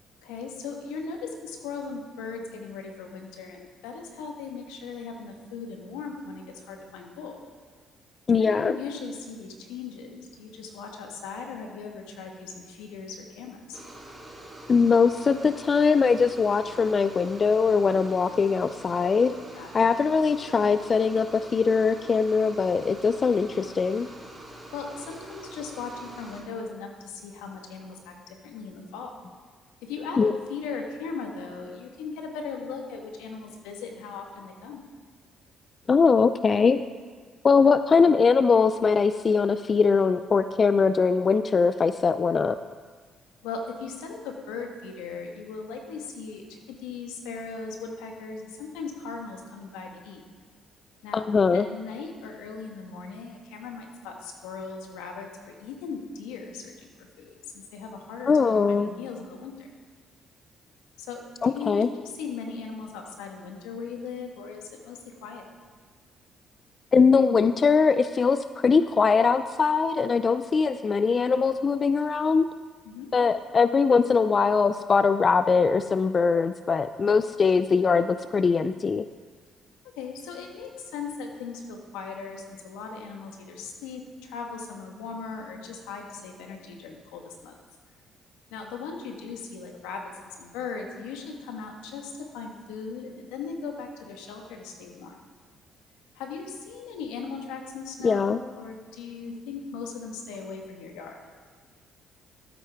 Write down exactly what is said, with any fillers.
Okay, so you're noticing squirrels and birds getting ready for winter. That is how they make sure they have enough food and warmth when it gets hard to find cold. How do Yeah. you usually see these changes? Do you just watch outside or have you ever tried using feeders or cameras? Most of the time, I just watch from my window or when I'm walking outside. I haven't really tried setting up a feeder or camera, but it does sound interesting. Well, sometimes just watching from a window is enough to see how much animals act differently in the fall. If you add a feeder or camera, though, you can get a better look at which animals visit and how often they come. Oh, okay. Well, what kind of animals might I see on a feeder or, or camera during winter if I set one up? Well, if you set up a bird feeder, you will likely see chickadees, sparrows, woodpeckers, and sometimes cardinals coming by to eat. Now, Uh-huh. at night or early in the morning, a camera might spot squirrels, rabbits, or even deer searching for food, since they have a harder time finding Oh, meals in the winter. So, do you usually okay. see many animals outside in winter where you live, or is it mostly quiet? In the winter, it feels pretty quiet outside, and I don't see as many animals moving around. Hmm. But every once in a while, I'll spot a rabbit or some birds, but most days the yard looks pretty empty. Okay, so it makes sense that things feel quieter since a lot of animals either sleep, travel somewhere warmer, or just hide to save energy during the coldest months. Now, the ones you do see, like rabbits and some birds, usually come out just to find food, and then they go back to their shelter to stay warm. Have you seen any animal tracks in the Yeah. snow, or do you think most of them stay away from your yard?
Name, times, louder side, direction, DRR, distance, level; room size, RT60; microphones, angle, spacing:
voice 1, 0.2-7.4 8.4-13.8 19.5-19.7 24.7-29.1 29.8-34.8 43.4-50.2 51.0-51.2 51.5-56.9 57.2-59.7 61.0-65.5 72.8-73.1 80.0-87.6 88.5-95.2 96.1-101.2, left 5 dB, 90° left, 2 dB, 1.4 m, -38 dB
voice 2, 8.3-8.7 14.7-19.3 19.7-24.1 30.2-30.3 35.9-36.8 37.4-42.6 51.1-51.7 58.3-58.9 61.4-61.9 66.9-72.5 73.1-79.1 98.0-98.4, left 5 dB, 40° left, 11 dB, 0.3 m, -21 dB
sound 1, 13.7-26.4, right 1 dB, 15° right, 3.2 m, -45 dB
12.5 x 8.7 x 3.5 m, 1.5 s
supercardioid pair, 65°, 0 cm